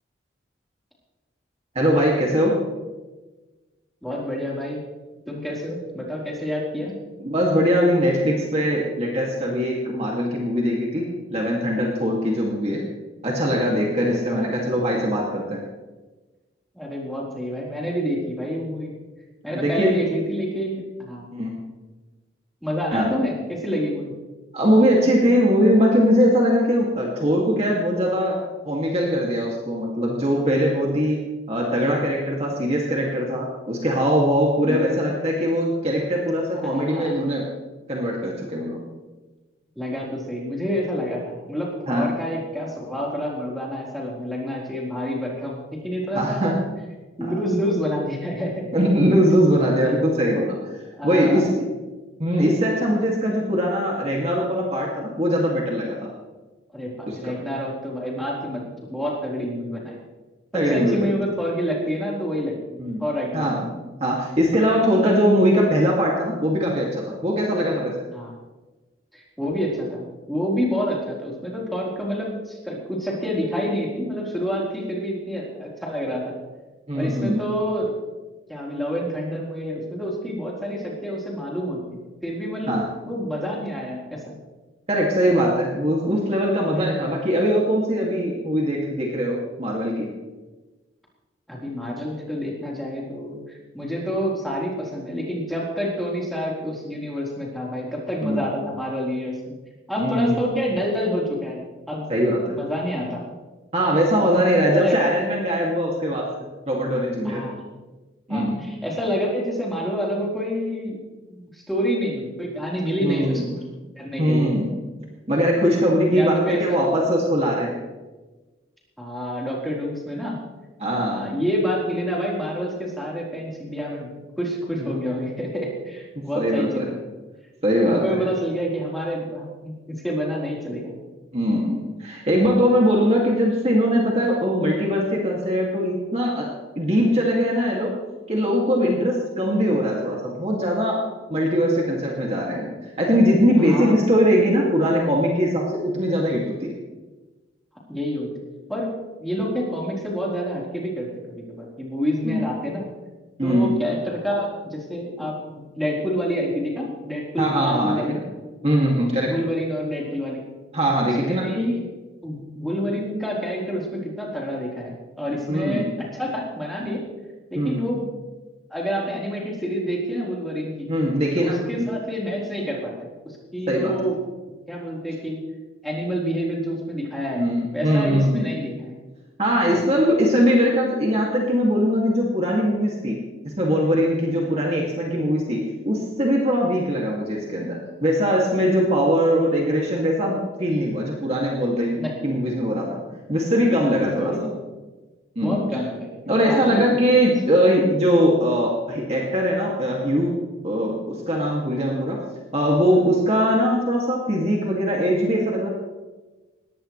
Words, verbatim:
Hello भाई, कैसे हो? बहुत बढ़िया भाई। तुम कैसे हो? बताओ कैसे याद किया। बस बढ़िया। अभी नेटफ्लिक्स पे लेटेस्ट अभी एक मार्वल की मूवी देखी थी। लेवन थंडर थोर की जो मूवी है। अच्छा लगा देखकर, इसलिए मैंने कहा चलो भाई से बात करते हैं। अरे बहुत सही भाई, मैंने भी देखी भाई वो मूवी। मैंने तो पहले देखिए। देख ली थी लेकिन हाँ। हम्म, मजा आया हाँ। तुम्हें? कैसी लगी मूवी? अब मूवी अच्छी थी। मूवी मतलब मुझे ऐसा लगा कि थोर को क्या है, बहुत ज्यादा कॉमिकल कर दिया उसको। मतलब जो पहले बहुत ही अ, तगड़ा कैरेक्टर था, सीरियस कैरेक्टर था। उसके हाव भाव पूरे, अब ऐसा लगता है कि वो कैरेक्टर पूरा सा कॉमेडी में हाँ, इन्होंने कन्वर्ट कर चुके हैं वो लोग। लगा तो सही, मुझे ऐसा लगा था। मतलब थॉर हाँ, का एक क्या स्वभाव, थोड़ा मर्दाना ऐसा लग, लगना चाहिए, भारी भरकम, लेकिन ये थोड़ा सा हाँ, हाँ। लूज लूज बना दिया है। लूज लूज बना दिया, बिल्कुल सही बोला। वही इस हाँ। हम्म, इससे अच्छा मुझे इसका जो पुराना रेगनारोक वाला पार्ट था ना, वो ज्यादा बेटर लगा था। अरे भाई उसका रैग्नारॉक तो भाई बात ही मत पूछो, बहुत तगड़ी मूवी बनाई। सबसे तगड़ी मूवी अच्छी मूवी बनी थी। अगर थॉर की लगती है ना तो वही लगती है, हम्म, थॉर रैग्नारॉक। हाँ, हाँ। इसके अलावा थोर का जो मूवी का पहला पार्ट था ना, वो भी काफी अच्छा था। वो कैसा लगा था वैसे? हाँ, वो भी अच्छा था। वो भी बहुत अच्छा था। उसमें तो थॉर का मतलब श- कुछ शक्तियां दिखाई नहीं थी, मतलब शुरुआत थी फिर भी इतनी अच्छा लग रहा था। और हम्म, इसमें हम्म। तो क्या अभी लव एंड थंडर मूवी है, उसमें तो उसकी बहुत सारी शक्तियां उसे मालूम होती है, फिर भी मतलब हाँ, वो मजा नहीं आया ऐसा। करेक्ट, सही बात है। वो उस, उस लेवल का मजा नहीं था। बाकी अभी और कौन सी अभी मूवी देख देख रहे हो मार्वल की? अभी मार्वल में तो देखा जाए तो मुझे तो सारी पसंद है, लेकिन जब तक टोनी स्टार्क उस यूनिवर्स में था भाई तब तक मजा आता था हम्म, मार्वल यूनिवर्स में। अब थोड़ा सा हम्म। वो क्या डल डल हो चुका है। अब सही बात है। मजा नहीं आता। हाँ, वैसा मजा नहीं रहा है ऐसा जब से लग आयरन मैन गायब हुआ उसके बाद से, रॉबर्ट डॉनी जूनियर। हाँ, हाँ, हम्म, ऐसा लग रहा है जैसे मार्वल वालों को कोई स्टोरी नहीं है, कोई कहानी मिली नहीं हम्म, उसको करने के लिए। हम्म। मगर खुशखबरी की या तो बात है फिर कि वो ऐसा, वापस से उसको ला रहे हैं। हाँ, डॉक्टर डूम्स में ना। हाँ, हाँ, ये बात मिली ना भाई, मार्वल्स के सारे फैंस इंडिया में खुश खुश हो गए होंगे। बहुत सही सही बात है। चीज है। सही उनको बात भी है। पता चल गया कि हमारे इसके बना नहीं चलेगा। हम्म। एक बात और मैं बोलूंगा कि जब से इन्होंने पता है वो मल्टीवर्स के कंसेप्ट और इतना डीप चले गए ना ये लोग, कि लोगों को अब इंटरेस्ट कम भी हो रहा है थोड़ा सा। बहुत ज्यादा मल्टीवर्स के कंसेप्ट में जा रहे हैं। आई थिंक जितनी बेसिक हाँ, स्टोरी रहेगी ना पुराने कॉमिक के हिसाब से, उतनी ज्यादा हिट होती है। यही होती। और ये लोग क्या कॉमिक से बहुत ज्यादा हटके भी करते हैं कभी कभार, कि मूवीज में हम्म, लाते ना तो हम्म। कैरेक्टर का, जैसे आप डेडपुल वाली आई थी, देखा डेडपुल हाँ, हाँ, और हाँ, हाँ, देखिए। वुल्वरिन? हम्म, हम्म, करेक्ट। वुल्वरिन और डेडपुल वाली, हाँ, हाँ, देखी थी उसमें ना। भी वुल्वरिन का कैरेक्टर उसमें कितना तगड़ा दिखाया है, और इसमें हम्म, अच्छा था, मना नहीं है। लेकिन हम्म, वो, अगर आपने एनिमेटेड सीरीज देखी है ना वुल्वरिन की, हम्म, देखिए तो ना। उसके हम्म, साथ ये मैच नहीं कर पाता है। उसकी सही बात है। जो क्या बोलते हैं कि एनिमल बिहेवियर जो उसमें दिखाया है, हम्म, वैसा हम्म, इसमें हम्म। नहीं दिखाया है। हाँ, इसमें इसमें भी मेरे ख्याल से यहाँ तक कि मैं बोलूंगा कि जो पुरानी मूवीज थी, जिसमें वोल्वरिन की जो पुरानी एक्समैन की मूवीज थी, उससे भी थोड़ा वीक लगा मुझे इसके अंदर। वैसा इसमें जो पावर और एग्रेशन वैसा फील नहीं हुआ जो पुराने वोल्वरिन नहीं, की मूवीज में हो रहा था। उससे भी कम लगा थोड़ा सा। वही, बहुत हम्म। कम है भाई, और ऐसा बात ही लगा मत कि पूछो। अ, जो एक्टर है ना, अ, ह्यू, अ, उसका नाम भूल गया मैं पूरा। अ, वो उसका ना थोड़ा सा फिजिक वगैरह एज भी ऐसा लग रहा था।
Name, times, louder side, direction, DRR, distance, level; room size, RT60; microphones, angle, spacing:
voice 1, 1.7-2.6 7.2-12.9 13.2-15.6 19.5-19.9 21.3-21.5 22.9-23.1 24.5-28.4 28.6-31.2 31.5-37.5 37.9-38.8 41.9-42.1 46.1-46.5 47.2-47.3 48.7-50.6 51.0-51.6 52.2-56.1 57.1-57.3 60.5-61.1 62.8-63.0 63.3-63.7 64.0-67.9 76.9-77.4 82.7-82.8 84.9-90.1 98.2-98.4 100.0-100.4 102.1-102.6 103.7-106.3 106.7-107.4 108.3-108.6 113.0-113.5 114.2-114.7 115.3-117.8 120.8-121.3 124.8-125.1 126.4-126.9 127.6-128.2 131.3-136.5 136.8-137.9 138.3-141.0 141.3-146.7 152.2-152.5 153.4-153.8 157.4-158.2 158.6-159.3 160.7-161.5 165.5-166.0 167.6-167.8 170.9-171.9 173.7-173.9 177.4-178.4 179.4-183.1 183.6-193.0 193.3-194.5 195.4-195.6 196.3-200.4 200.6-202.2 202.5-205.7, equal, 30° right, -2 dB, 2.5 m, -21 dB
voice 2, 4.0-4.8 5.3-6.9 14.1-14.5 16.7-18.9 19.4-21.3 22.6-24.1 34.7-34.8 36.5-37.1 39.8-46.6 47.2-48.6 49.8-49.9 51.0-51.6 56.7-60.0 60.5-63.6 68.1-68.3 69.1-76.4 76.9-78.0 78.5-82.8 83.0-84.3 86.7-86.9 91.5-93.4 93.7-99.6 99.9-101.6 101.9-102.1 102.5-103.2 104.7-105.0 107.2-107.6 108.3-111.0 111.3-113.4 113.9-114.5 115.7-115.8 116.1-116.8 119.0-120.4 120.9-124.1 124.4-127.0 127.8-130.9 143.6-144.0 147.9-148.4 148.7-148.9 149.2-151.1 151.3-152.9 153.4-158.2 159.3-160.4 161.2-161.8 162.2-165.9 166.1-167.0 167.5-168.0 168.7-170.9 171.4-172.9 173.2-174.1 174.7-175.4 175.8-177.5 177.7-178.9 179.7-179.8 184.4-184.6 191.9-192.1 194.0-194.4 195.4-196.1 196.4-197.0, equal, ahead, -5 dB, 4.1 m, -28 dB
20.5 x 17.5 x 3.3 m, 1.2 s
head